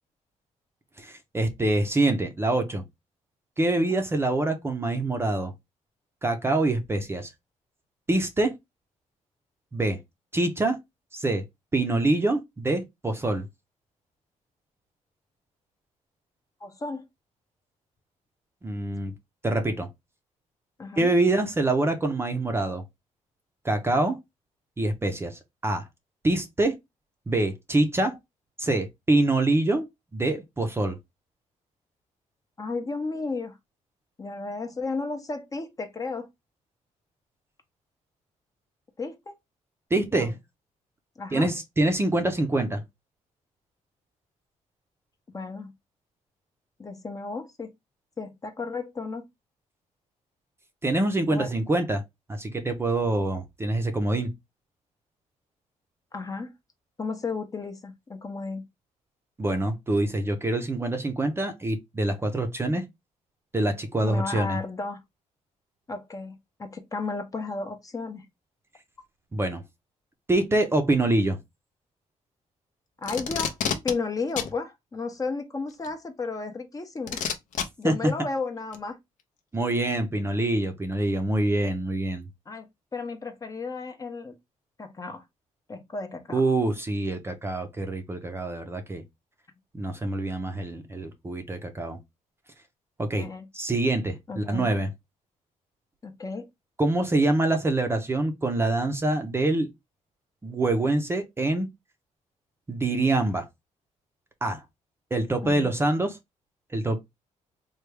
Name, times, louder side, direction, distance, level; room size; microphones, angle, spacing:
voice 1, 1.0-2.8 3.6-5.5 6.2-7.3 8.1-8.5 9.7-10.0 10.3-10.8 11.1-11.4 11.7-13.5 18.6-19.1 19.4-19.9 21.0-22.8 23.6-24.2 24.8-25.8 26.2-26.7 27.3-28.2 28.6-29.9 30.1-31.0 39.9-40.4 41.3-42.8 50.8-52.0 52.3-54.3 59.4-62.8 63.5-64.6 69.3-69.6 70.3-71.4 77.8-77.9 79.5-82.3 86.3-89.0 89.7-92.0 93.0-93.3 93.5-94.9 96.8-99.7 100.4-101.7 102.7-103.4 104.4-104.6 105.1-106.1 106.7-107.0, right 2 dB, 20° right, 0.5 m, -25 dB
voice 2, 16.6-17.0 20.8-21.1 32.6-33.6 34.2-36.3 39.0-39.3 40.1-40.3 41.2-41.5 45.3-45.7 46.8-47.7 48.2-49.2 51.3-51.5 56.1-56.5 57.0-58.6 64.0-65.0 65.9-68.3 73.0-73.6 73.8-77.2 77.8-78.9 82.5-82.7 82.9-84.3 84.8-85.2 85.7-86.4 93.2-93.5 94.3-94.7 96.0-96.5 105.4-105.7, left 4 dB, 25° left, 0.6 m, -33 dB
Packing tape duct tape, 73.0-73.9 74.4-74.5 75.8-75.9 77.1-77.6 78.7-78.8, left 7 dB, 75° left, 0.6 m, -28 dB
3.3 x 2.2 x 3.2 m
cardioid pair, 115°, 13 cm